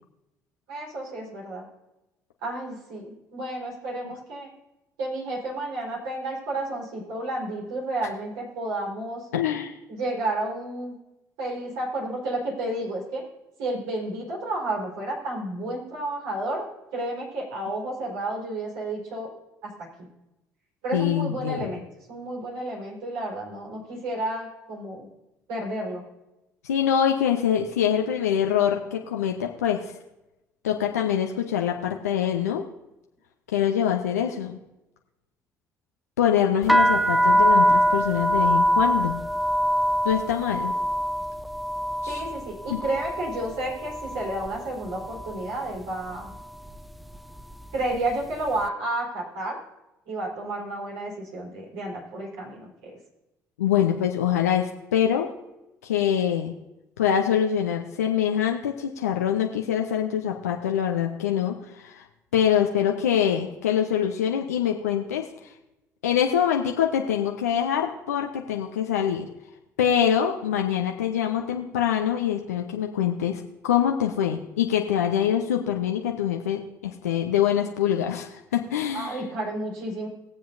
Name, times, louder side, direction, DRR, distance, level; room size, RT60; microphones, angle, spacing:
voice 1, 0.7-1.7 2.4-4.5 5.0-9.3 9.9-11.0 11.4-13.2 13.6-16.7 16.9-19.3 19.6-19.9 20.8-25.1 25.5-26.0 42.1-46.3 47.7-49.6 50.1-52.9 78.9-80.1, right 2 dB, 70° right, -3 dB, 4.0 m, -31 dB
voice 2, 9.3-9.7 20.9-21.7 26.6-29.9 30.6-32.7 33.5-34.6 36.2-39.2 40.0-40.8 42.0-42.2 42.7-42.8 53.6-55.3 55.8-56.5 57.0-62.1 62.3-65.3 66.0-69.3 69.8-79.2, left 9 dB, 85° left, 2 dB, 0.6 m, -24 dB
sound 1, 36.6-44.6 44.8-45.5 46.1-46.4 46.7-48.1, equal, ahead, 0.5 m, -24 dB
21.0 x 7.6 x 2.6 m, 0.94 s
hypercardioid pair, 55°, 8 cm